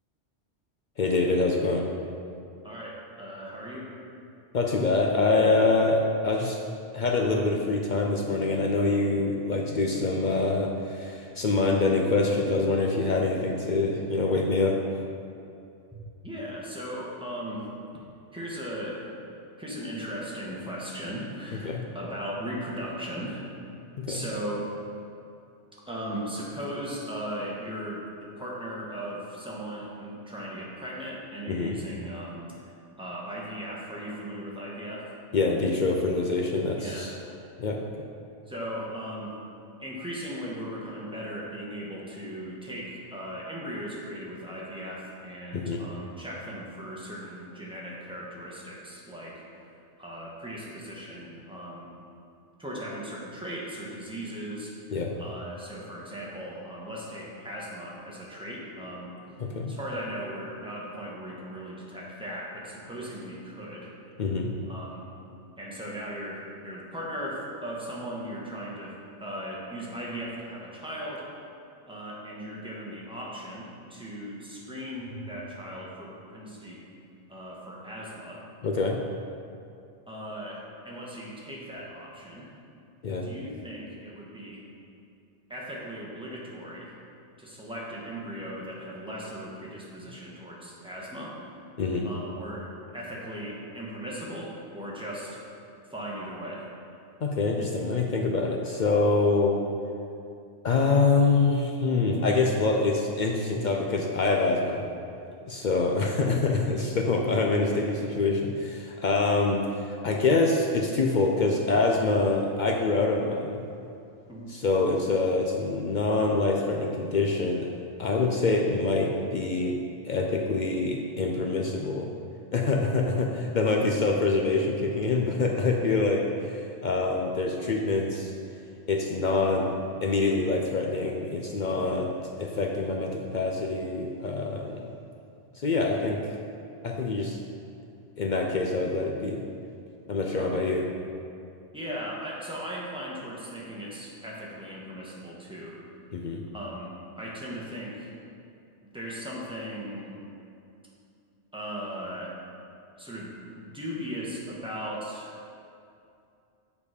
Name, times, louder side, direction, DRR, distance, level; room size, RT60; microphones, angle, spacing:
voice 1, 1.0-1.8 4.5-6.6 6.9-14.8 21.6-21.8 24.0-24.2 31.5-31.8 35.3-37.1 37.6-37.8 45.5-45.8 54.9-55.1 59.4-59.7 64.2-64.5 78.6-79.0 83.0-83.3 91.8-92.1 97.2-99.5 100.6-104.9 105.5-113.6 114.5-117.7 118.0-119.8 120.0-122.1 122.5-128.3 128.9-129.7 130.0-132.1 132.4-134.8 135.5-136.2 136.8-137.4 138.2-139.4 140.1-140.8 146.1-146.4, left 3 dB, 55° left, 1 dB, 0.5 m, -25 dB
voice 2, 3.2-4.0 16.2-17.7 18.3-19.1 19.6-23.5 24.1-24.7 25.9-28.1 28.3-35.1 36.7-37.1 38.5-39.3 39.8-49.7 50.0-51.9 52.6-54.9 55.2-59.1 59.7-63.9 64.6-65.0 65.6-71.2 71.8-76.8 77.3-78.4 80.1-82.5 83.2-84.6 85.5-86.9 87.4-91.6 92.0-95.4 95.9-96.7 114.3-114.6 140.4-140.6 141.7-145.8 146.5-148.1 148.8-150.2 151.5-152.3 153.0-155.3, equal, 5° right, -5 dB, 1.2 m, -38 dB
7.0 x 4.7 x 5.0 m, 2.6 s
omnidirectional pair, 1.2 m